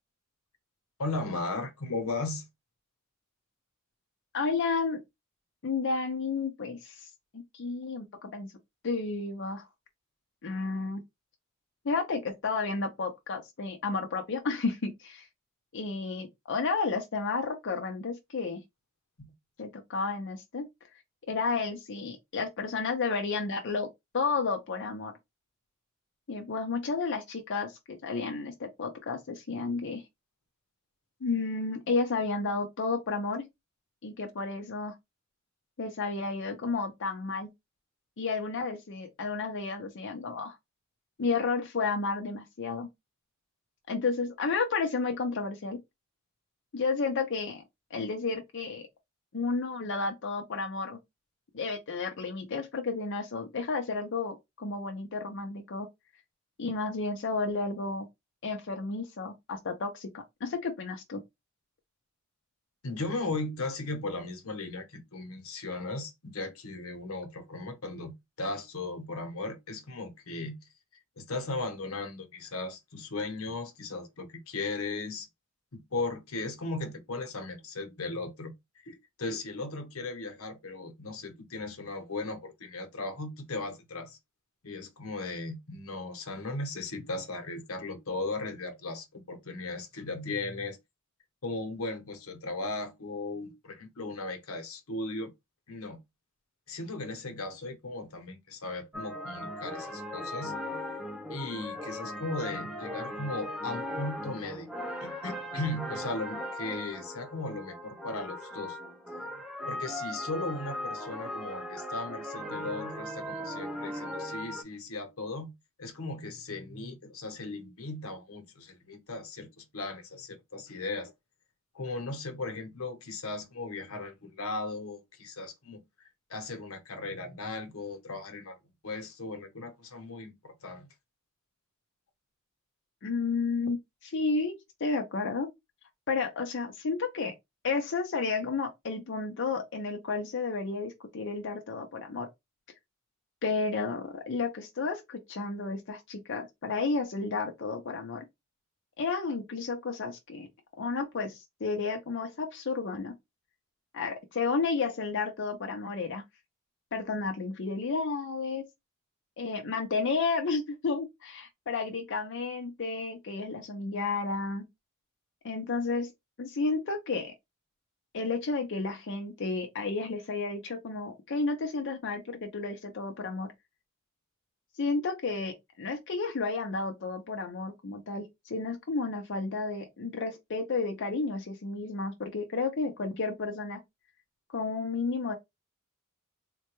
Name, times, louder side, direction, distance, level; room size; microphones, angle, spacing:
voice 1, 1.0-2.5 19.2-19.3 62.8-70.7 71.2-75.3 75.7-78.5 78.8-84.2 84.6-90.8 91.4-95.3 95.7-96.0 96.7-101.0 101.3-104.7 105.0-108.8 109.2-109.3 109.6-115.5 115.8-121.1 121.7-128.6 128.8-130.9, left 2 dB, 90° left, 0.9 m, -37 dB
voice 2, 4.3-5.0 5.6-7.1 7.3-8.5 8.8-9.6 10.4-11.0 11.8-15.3 15.7-18.6 19.6-20.7 21.3-23.9 24.1-25.1 26.3-30.0 31.2-33.5 34.0-34.9 35.8-37.5 38.2-40.6 41.2-42.9 43.9-45.8 46.7-47.6 47.9-48.8 49.3-51.0 51.5-55.9 56.6-58.1 58.4-61.2 133.0-133.8 134.0-135.5 136.1-137.3 137.6-142.3 143.4-148.2 149.0-150.5 150.8-153.1 153.9-156.2 156.9-158.6 159.4-164.6 165.4-166.1 166.4-167.3 168.1-173.5 174.8-183.8 184.5-185.3, left 4 dB, 60° left, 0.6 m, -32 dB
sound 1, 98.9-114.6, left 1 dB, ahead, 0.6 m, -38 dB
3.8 x 2.2 x 3.0 m
head